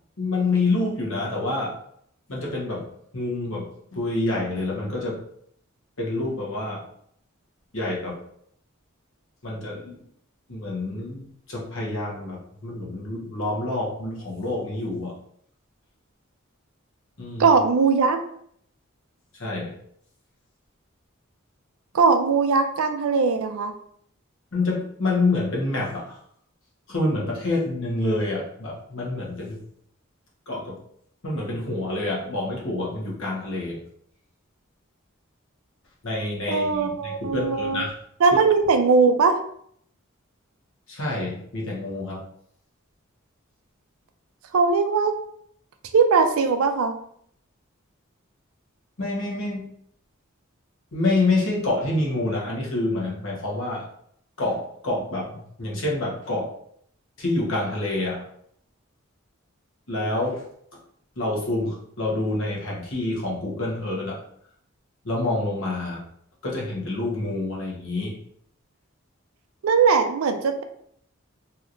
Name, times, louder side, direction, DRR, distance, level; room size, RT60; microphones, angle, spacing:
voice 1, 0.2-1.8 2.3-5.2 6.0-6.8 7.7-8.2 9.4-9.9 10.5-15.1 17.2-17.5 19.3-19.7 24.5-26.2 26.9-29.6 30.5-30.8 31.2-33.8 36.0-38.0 40.9-42.2 49.0-49.7 50.9-53.9 54.4-56.5 57.2-58.2 59.9-60.4 61.2-64.2 65.0-66.0 66.4-68.2, left 2 dB, 70° left, -4 dB, 1.0 m, -27 dB
voice 2, 17.4-18.2 21.9-23.7 36.5-37.8 38.2-39.4 44.5-45.1 45.9-46.9 69.6-70.6, right 4 dB, 90° right, 7 dB, 0.4 m, -20 dB
3.1 x 2.8 x 2.5 m, 0.66 s
head